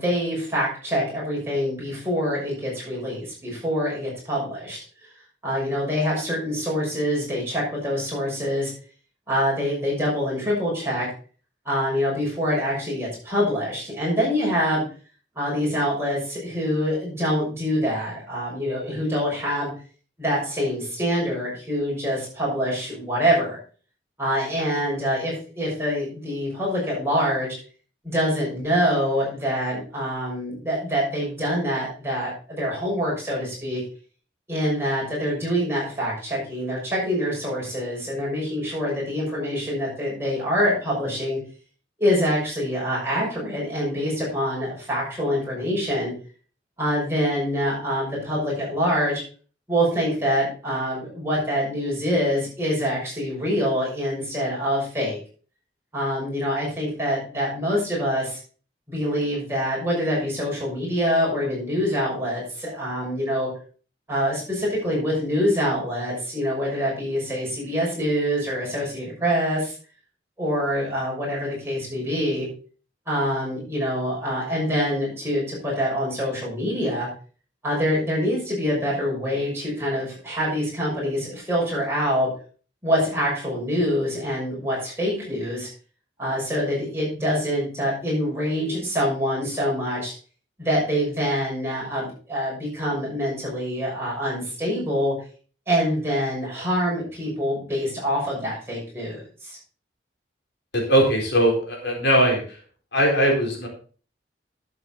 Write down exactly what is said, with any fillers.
they fact check everything before it gets released, before it gets published. Uh, you know, they have certain sources, they check with those sources, uh, they they double and triple check, um, you know, before it actually gets published. And then you have uh, these outlets who don't do that, um, you know, who don't have that same standard, who just publish whatever. Uh, and uh, if if the the public at large doesn't know that um, that that they've done that that their homework, so to speak, in that, that they're doing that fact checking, they're checking their sources, and they're making sure that the information that they, they are publishing is actually uh, accurate and based upon factual information, uh, then uh, um, the public at large will think that um, what that news is is actually real instead of fake. Um, you know, I think that that most of us believe that whether that be social media or even news outlets, um, you know, uh, specifically with news outlets, you know, whether that be say C B S News or Associated Press or uh, whatever the case may be, um, you know, uh, and then to to put that on social media, uh, there there needs to be a better way to kind of have these companies filter out what's actual news and what's fake news, uh, so that it doesn't uh, enrage someone so much that they then uh, uh, become mentally uh, unstable and then harm people based off of that fake news. Uh, Okay, so uh, uh, now I, I, I was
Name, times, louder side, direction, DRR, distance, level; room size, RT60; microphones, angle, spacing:
voice 1, 0.0-5.1 5.4-8.7 9.3-11.1 11.6-14.8 15.3-19.7 20.2-23.6 24.2-27.5 28.0-33.8 34.5-41.4 42.0-46.1 46.8-49.2 49.7-55.2 55.9-58.4 58.9-63.5 64.1-69.7 70.4-72.5 73.1-77.1 77.6-82.3 82.8-85.7 86.2-90.1 90.6-95.1 95.7-99.6, equal, 15° right, -5 dB, 6.3 m, -25 dB
voice 2, 100.7-102.6 102.9-103.7, right 1 dB, 85° left, 0 dB, 4.0 m, -20 dB
11.0 x 8.0 x 4.1 m, 0.39 s
head